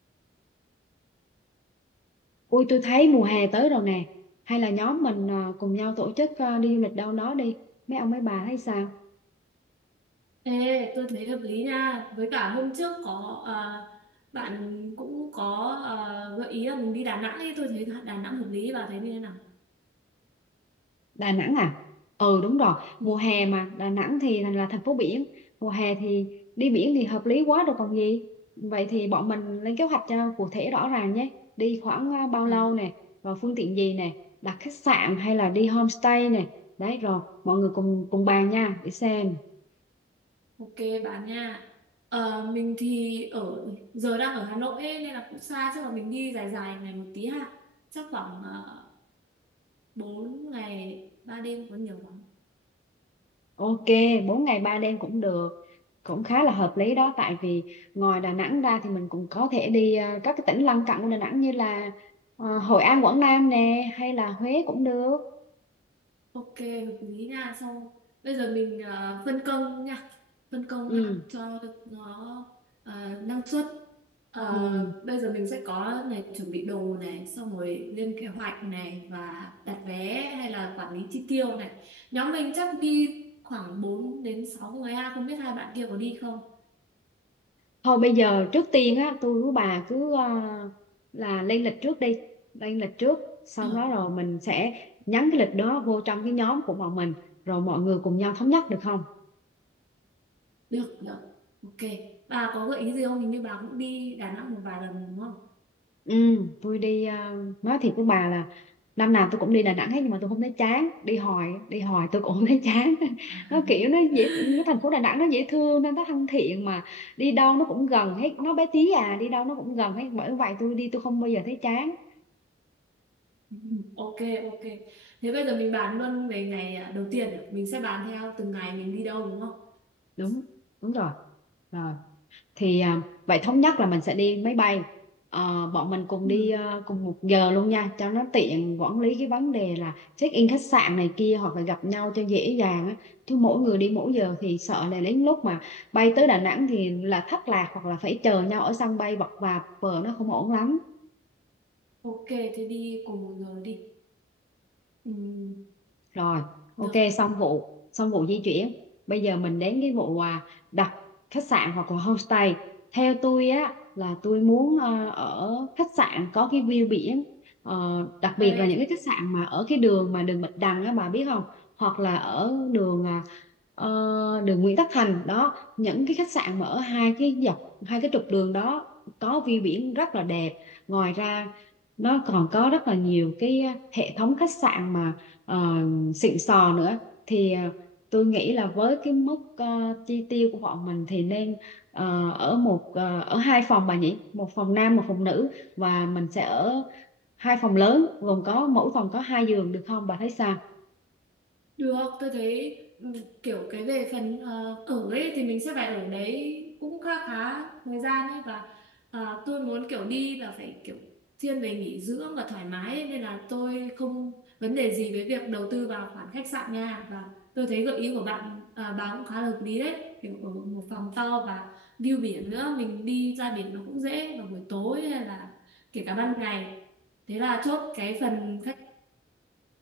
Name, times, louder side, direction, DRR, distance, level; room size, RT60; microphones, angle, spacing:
voice 1, 2.5-4.1 4.5-7.5 7.9-8.9 21.2-21.8 22.2-25.3 25.6-28.2 28.6-31.3 31.6-32.9 33.2-34.1 34.4-36.5 36.8-39.4 53.6-55.5 56.0-61.9 62.4-65.2 70.9-71.2 74.5-74.9 87.8-90.7 91.1-92.2 92.6-93.3 93.6-97.2 97.5-99.1 106.1-108.5 109.0-122.0 130.2-130.5 130.8-131.2 131.7-132.0 132.6-134.9 135.3-143.0 143.3-150.8 156.1-156.5 156.8-157.6 158.0-158.8 159.1-160.4 160.7-160.9 161.3-162.6 162.9-167.2 167.6-171.5 171.8-173.4 173.8-178.8 179.2-181.5 182.0-185.2 185.5-187.0 187.3-187.8 188.1-196.9 197.4-200.6, left 2 dB, 40° left, 12 dB, 1.0 m, -24 dB
voice 2, 10.4-13.9 14.3-19.4 23.0-23.3 32.5-32.7 40.6-41.7 42.1-47.5 47.9-48.8 50.0-52.2 66.3-67.9 68.2-70.1 70.5-72.5 72.9-73.8 74.3-86.5 93.6-93.8 100.7-101.2 101.6-102.0 102.3-105.4 113.3-113.9 114.1-114.7 123.5-129.6 136.2-136.6 152.0-153.8 155.0-155.6 156.8-157.0 168.4-168.7 201.8-208.8 209.1-211.1 211.4-226.7 227.3-228.7, right 2 dB, 70° right, 1 dB, 3.4 m, -31 dB
28.0 x 19.5 x 5.7 m, 0.75 s
head